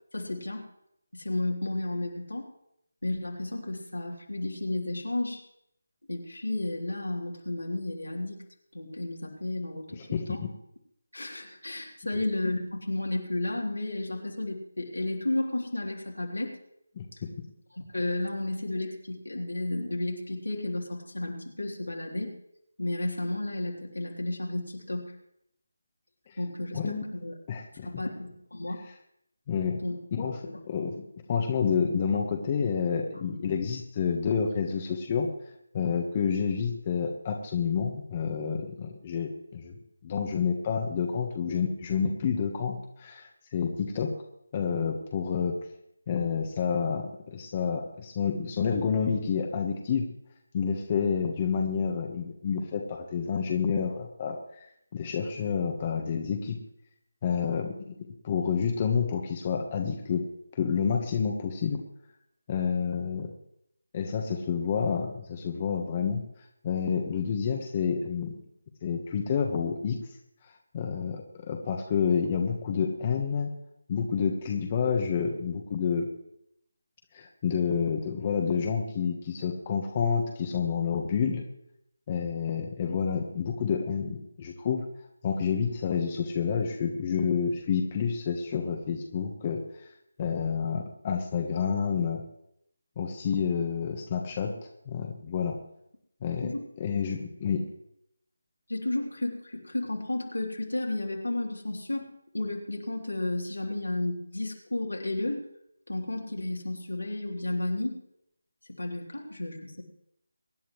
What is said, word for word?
Ça, c'est bien. C'est mau- mauvais en même temps. Mais j'ai l'impression que ça fluidifie les échanges. Et puis là, notre mamie, elle est addicte. Donc, elle nous appelle en retour tout le temps. Ça y est, le, le confinement n'est plus là, mais j'ai l'impression qu'elle est, elle est toujours confinée avec sa tablette. Euh, là, on essaie de, l'expliquer- de- de lui expliquer qu'elle doit sortir un petit peu, se balader. Mais récemment, là, elle a, elle a téléchargé TikTok. Donc, euh, j'espère Ouais. que ça va pas être pour moi. Mm. Donc, Moi, fr- euh, euh, franchement, de, de mon côté, euh, il il existe deux réseaux sociaux euh, que j'évite euh, absolument, euh, j'ai- je- dont je n'ai pas de compte ou je, je n'ai plus de compte. C'est TikTok. euh, pour euh, euh, sa, sa- son, son ergonomie qui est addictive. Il est fait d'une manière, il, il est fait par des ingénieurs, par des chercheurs, par des équipes. euh, pour justement pour qu'il soit addict le, peu- le maximum possible. Euh, et ça, ça se voit, ça se voit vraiment. Euh, le deuxième, c'est hum, c'est Twitter ou X, euh, parce qu'il y a beaucoup de haine, beaucoup de clivage, beaucoup de, de, de- voilà, de gens qui, qui se confrontent, qui sont dans leur bulle. Et, et voilà, beaucoup de haine, je trouve. Donc j'évite ces réseaux sociaux-là. Je, je suis plus sur Facebook, euh, Instagram, aussi euh, Snapchat. euh, voilà. j'ai Et, toujours, et je, oui, j'ai toujours cru, cru- cru comprendre que Twitter, il y avait pas mal de censure, où le- les comptes, euh, si jamais il y a un discours haineux, ton compte, il est censuré ou bien banni. C'est pas le cas, je, je sais.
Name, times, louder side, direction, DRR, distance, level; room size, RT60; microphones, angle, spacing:
voice 1, 0.1-0.6 1.1-2.5 3.0-5.4 6.1-8.4 8.7-10.4 11.1-16.5 17.1-17.2 17.7-22.3 22.8-25.1 26.4-27.0 27.2-27.3 27.8-28.8 29.8-30.0 30.4-30.6 96.4-96.6 98.7-102.1 102.3-105.4 105.9-108.0 108.8-109.8, left 2 dB, 85° left, 0 dB, 3.3 m, -32 dB
voice 2, 16.9-17.3 26.7-27.1 27.5-27.9 29.5-29.8 30.1-30.4 30.7-31.0 31.3-35.3 35.7-44.1 44.5-45.6 46.1-50.1 50.5-54.6 54.9-56.6 57.2-60.2 60.5-61.8 62.5-63.3 63.9-66.2 66.6-68.4 68.8-70.0 70.7-73.5 73.9-76.1 77.1-81.5 82.1-84.8 85.2-89.6 90.2-92.2 93.0-94.5 94.9-95.5 96.2-97.6, left 6 dB, 25° left, 3 dB, 1.4 m, -29 dB
24.0 x 10.5 x 3.2 m, 0.77 s
figure-of-eight pair, 160°, 0 cm